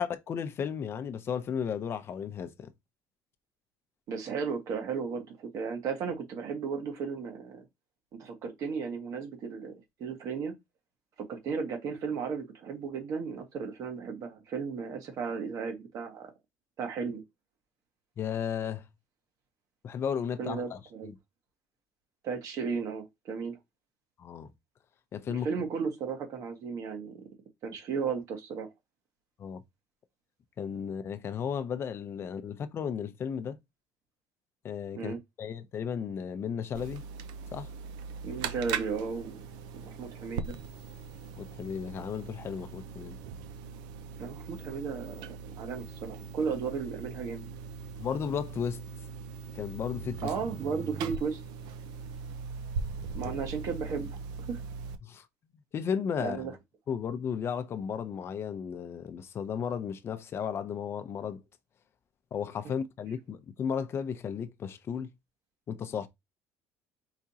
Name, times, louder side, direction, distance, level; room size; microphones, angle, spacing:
voice 1, 0.0-2.7 18.2-18.8 19.8-21.1 24.2-24.5 25.1-25.5 29.4-29.6 30.6-33.6 34.6-37.0 37.5-37.7 41.4-43.2 48.0-48.8 49.5-50.3 53.2-53.3 55.0-55.3 55.7-56.5 56.9-61.4 62.3-65.1 65.7-66.1, left 7 dB, 35° left, 0.6 m, -34 dB
voice 2, 4.1-7.7 8.2-9.7 10.0-10.5 11.2-16.3 16.8-17.2 20.4-21.1 22.2-23.6 25.3-27.2 27.6-28.7 34.9-35.2 38.2-39.4 39.7-40.5 44.2-47.5 50.2-51.4 53.1-54.1 54.5-54.6 56.2-56.5 62.6-62.7, right 5 dB, 50° right, 1.5 m, -35 dB
sound 1, 36.7-55.0, right 5 dB, 80° right, 0.6 m, -40 dB
4.9 x 3.5 x 2.8 m
cardioid pair, 145°, 7 cm